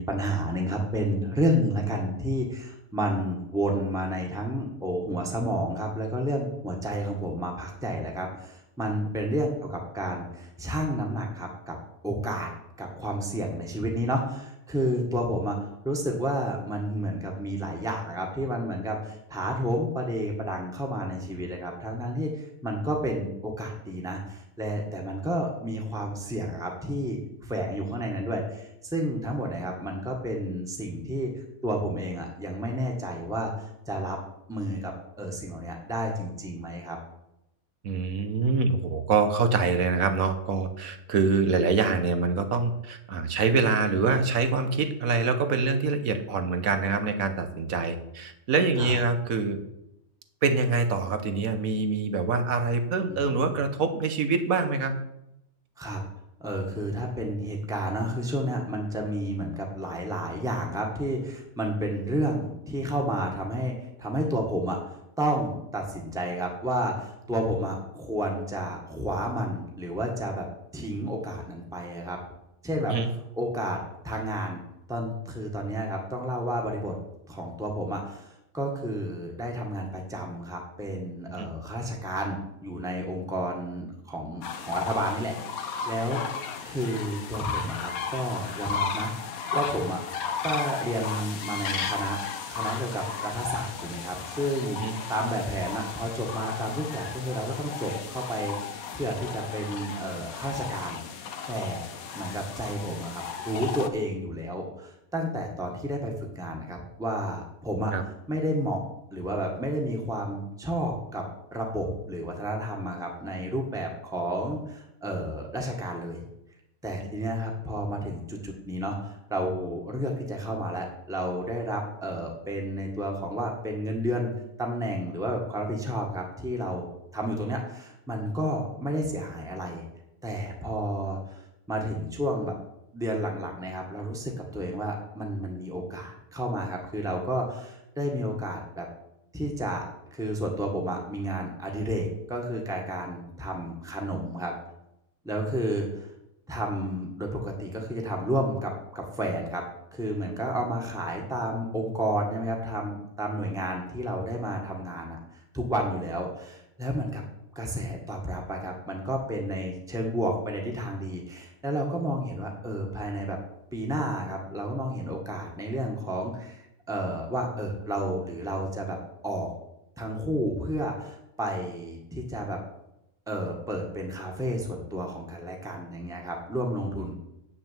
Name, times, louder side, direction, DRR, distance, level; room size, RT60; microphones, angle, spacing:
voice 1, 0.0-11.8 12.0-12.5 12.8-31.3 31.6-34.2 34.5-37.0 48.8-49.0 53.1-53.5 55.8-56.0 56.4-70.5 70.7-72.2 72.6-72.9 73.4-73.8 74.0-74.6 74.9-76.9 77.3-90.0 90.4-92.2 92.5-107.9 108.3-108.8 109.1-116.2 116.8-124.3 124.6-126.9 127.1-129.8 130.2-132.5 132.9-138.9 139.3-139.8 140.1-144.6 145.2-146.1 146.5-149.7 149.9-157.2 157.5-163.4 163.7-166.6 166.9-169.0 169.2-169.5 170.0-172.6 173.3-177.1, equal, ahead, 1 dB, 1.6 m, -31 dB
voice 2, 37.8-49.6 50.4-55.0 72.9-73.1 81.4-81.5 94.8-95.0 107.9-108.0 117.0-117.1, right 4 dB, 70° right, 9 dB, 1.5 m, -25 dB
sound 1, 84.4-103.9, left 6 dB, 75° left, 1.4 m, -35 dB
8.9 x 6.7 x 7.5 m, 0.84 s
omnidirectional pair, 1.5 m